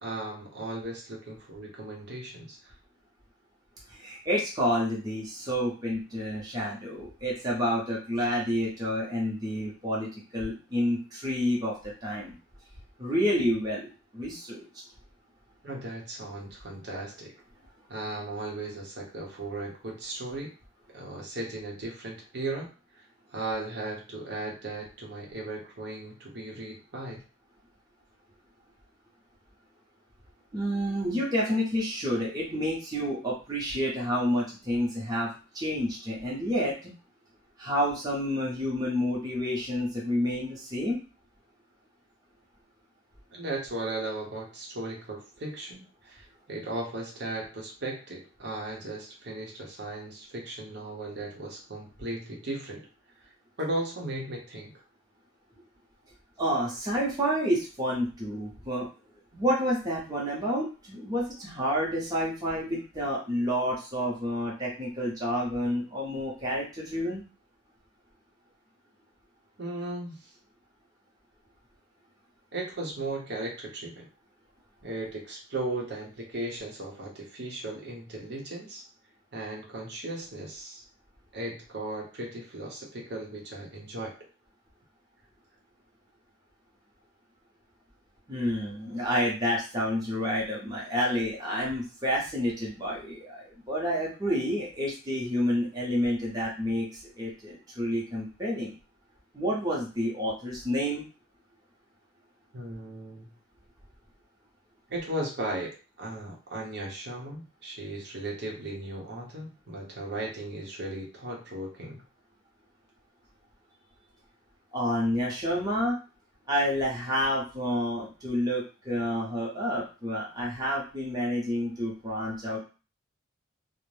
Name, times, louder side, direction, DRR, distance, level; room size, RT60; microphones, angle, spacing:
voice 1, 0.0-2.7 15.6-17.3 17.9-20.5 20.9-23.0 23.3-27.2 43.3-52.8 53.2-53.3 53.6-54.7 69.6-70.3 72.5-74.1 74.8-78.8 79.3-80.8 81.3-84.1 102.5-103.3 104.9-112.0, right 2 dB, 55° right, -1 dB, 0.7 m, -36 dB
voice 2, 3.9-12.3 13.0-14.7 30.5-35.3 35.5-36.9 37.6-41.0 56.4-58.9 59.3-67.2 88.3-98.7 99.3-101.0 114.7-116.0 116.5-122.6, equal, 20° right, -4 dB, 0.7 m, -29 dB
2.5 x 2.1 x 3.1 m, 0.34 s
head